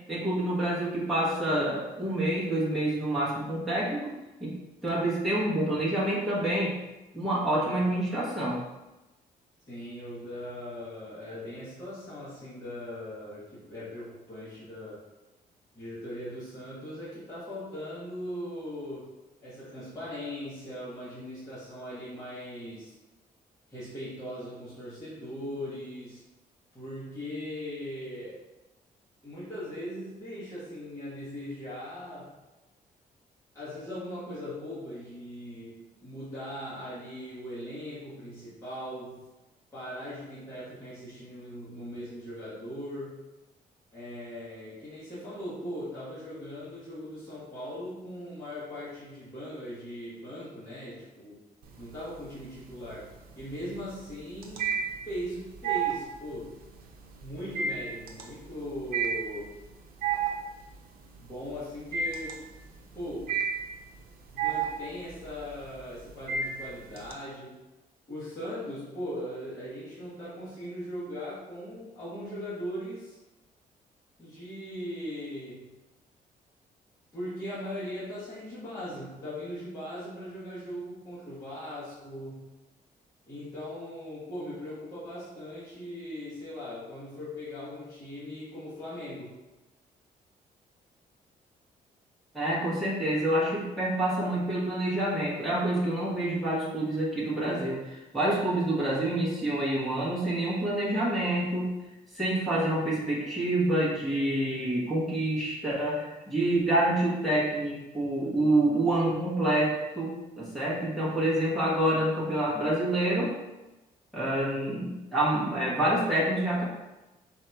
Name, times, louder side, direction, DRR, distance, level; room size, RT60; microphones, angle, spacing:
voice 1, 0.1-4.1 4.4-4.5 4.8-6.7 7.1-8.6 92.3-101.7 102.1-113.3 114.1-116.6, right 1 dB, ahead, -9 dB, 1.3 m, -27 dB
voice 2, 9.7-15.1 15.7-19.1 19.4-22.9 23.7-26.2 26.7-28.4 29.2-32.3 33.5-39.3 39.7-43.2 43.9-51.4 51.8-54.8 55.0-56.6 57.2-59.5 61.2-62.4 62.9-63.4 64.3-67.6 68.1-73.2 74.2-75.8 77.1-82.5 83.3-89.4, equal, 20° left, -11 dB, 1.4 m, -39 dB
sound 1, 51.6-52.3 52.6-67.1, right 6 dB, 80° right, 0.6 m, -32 dB
4.1 x 2.8 x 4.6 m, 1.0 s
cardioid pair, 160°, 15 cm